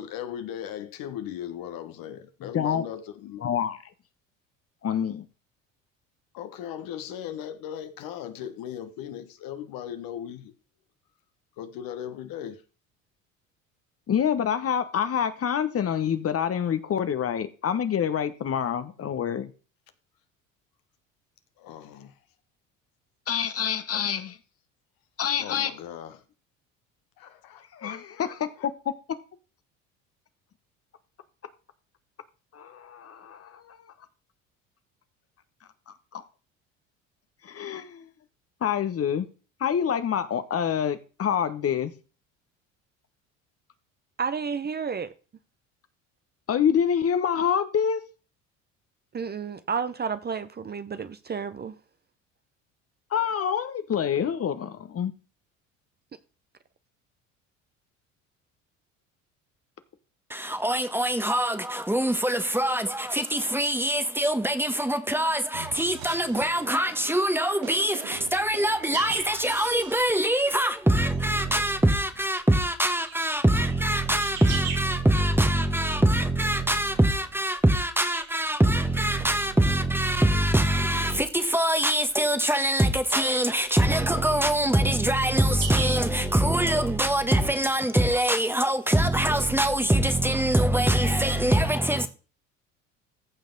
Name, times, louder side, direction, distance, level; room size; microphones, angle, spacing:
voice 1, 0.0-3.4 6.3-10.5 11.6-12.6 21.6-22.1 25.4-26.2 27.2-28.7, left 10 dB, 60° left, 1.4 m, -38 dB
voice 2, 2.4-2.9 3.4-3.8 4.8-5.3 14.1-19.5 23.3-24.4 25.2-25.7 27.7-28.7 32.5-33.8 35.9-36.2 37.4-38.0 38.6-39.3 39.6-41.9 46.5-48.0 53.1-55.1, left 8 dB, 35° left, 1.1 m, -27 dB
voice 3, 44.2-45.1 49.1-51.7, right 6 dB, 25° right, 0.8 m, -31 dB
voice 4, 60.3-92.1, right 1 dB, 5° right, 1.2 m, -23 dB
sound 1, 65.5-70.6, right 10 dB, 80° right, 1.2 m, -43 dB
sound 2, 68.9-87.0, right 6 dB, 65° right, 2.4 m, -43 dB
15.0 x 5.2 x 3.9 m
hypercardioid pair, 65°, 39 cm